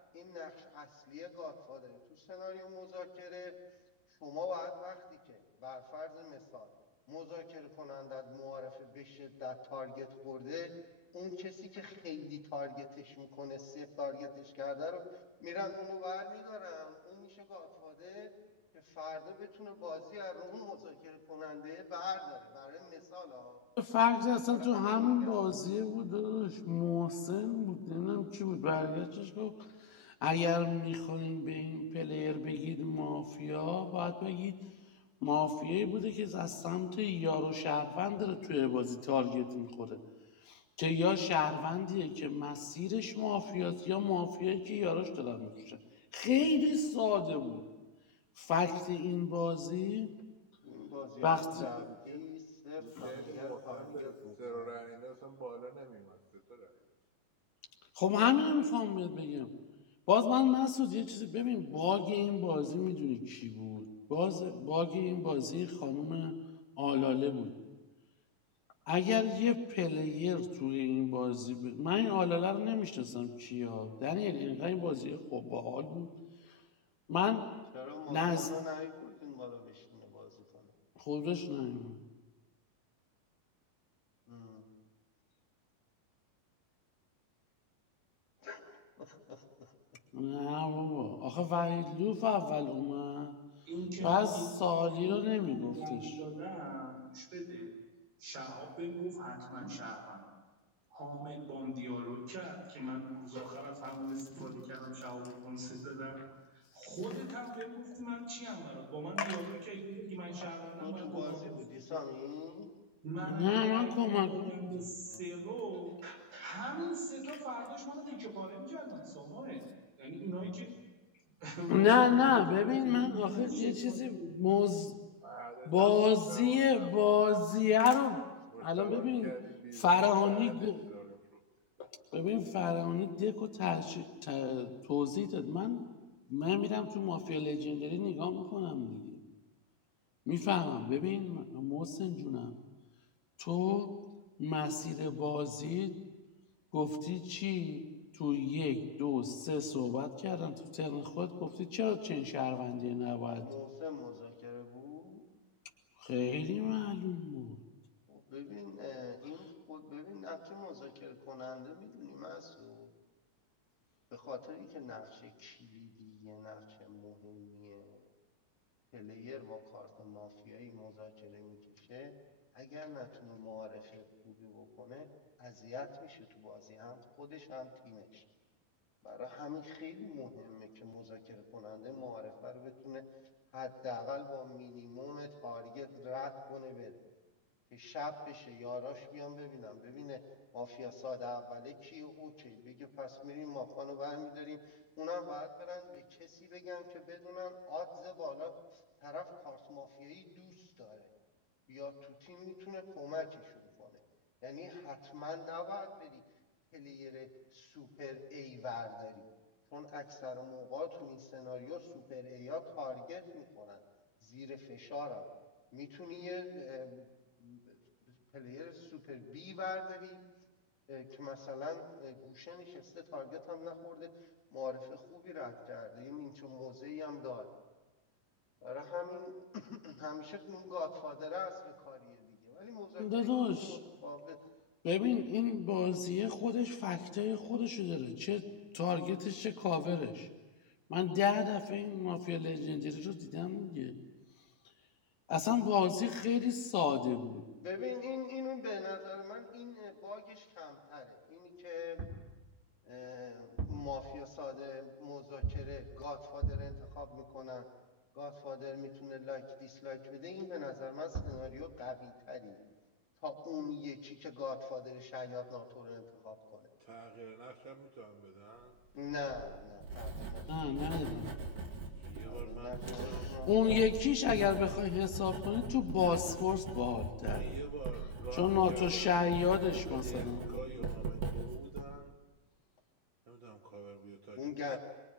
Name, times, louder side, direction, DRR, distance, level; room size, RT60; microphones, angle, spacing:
voice 1, 0.1-3.5 4.1-6.7 7.1-10.7 11.1-18.3 18.7-23.6 24.5-25.4 50.6-54.7 77.7-80.7 84.3-84.6 88.4-89.7 94.0-94.4 110.8-112.7 115.0-115.2 120.4-120.6 153.4-155.2 158.1-162.9 164.1-168.1 168.9-172.1 172.5-175.1 175.4-178.2 179.0-183.0 183.5-187.0 187.7-190.2 190.5-201.1 201.7-204.0 204.4-206.2 206.7-209.3 209.7-213.8 214.2-215.3 215.7-217.1 217.4-217.8 218.1-220.2 220.9-227.5 228.6-234.4 247.6-252.0 252.8-257.7 258.1-262.6 263.2-266.7 268.9-271.2 272.2-273.8 284.4-284.8, left 5 dB, 55° left, 2 dB, 3.8 m, -45 dB
voice 2, 23.8-29.5 29.9-34.5 35.2-40.0 40.5-45.8 46.1-47.6 48.4-50.1 51.2-51.7 53.0-53.1 58.0-59.5 60.1-66.3 66.8-67.5 68.9-76.1 77.1-77.4 78.1-78.5 81.1-82.0 90.1-93.3 94.0-96.0 109.2-109.4 113.3-114.8 121.7-124.9 125.7-128.2 128.6-129.3 129.8-130.8 132.1-135.8 136.3-139.2 140.3-142.5 143.4-143.9 144.4-145.9 146.7-147.8 148.2-153.4 156.0-157.6 233.0-233.8 234.9-238.4 238.7-240.3 240.9-243.9 245.3-247.4 270.5-271.3 273.5-277.5 278.4-280.6, left 8 dB, 90° left, 5 dB, 3.7 m, -32 dB
voice 3, 51.8-52.2 52.8-56.2 56.5-56.9 125.2-127.4 128.5-131.4 266.8-268.7 272.0-273.3 277.3-279.1 279.8-282.1 283.3-284.8, right 3 dB, 50° right, 3 dB, 1.5 m, -47 dB
voice 4, 93.7-94.5 94.8-97.7 98.2-100.2 100.9-106.2 106.5-111.6 113.0-119.6 120.0-120.7 121.4-124.5, right 1 dB, 90° right, 3 dB, 7.5 m, -42 dB
sound 1, 251.8-252.3 253.4-254.0 255.4-255.8 256.4-256.8 260.8-260.9 261.1-261.5, right 3 dB, 25° right, 3.9 m, -38 dB
Writing, 269.1-281.8, right 3 dB, 70° right, 4.3 m, -41 dB
25.5 x 24.0 x 9.4 m, 1.1 s
omnidirectional pair, 4.0 m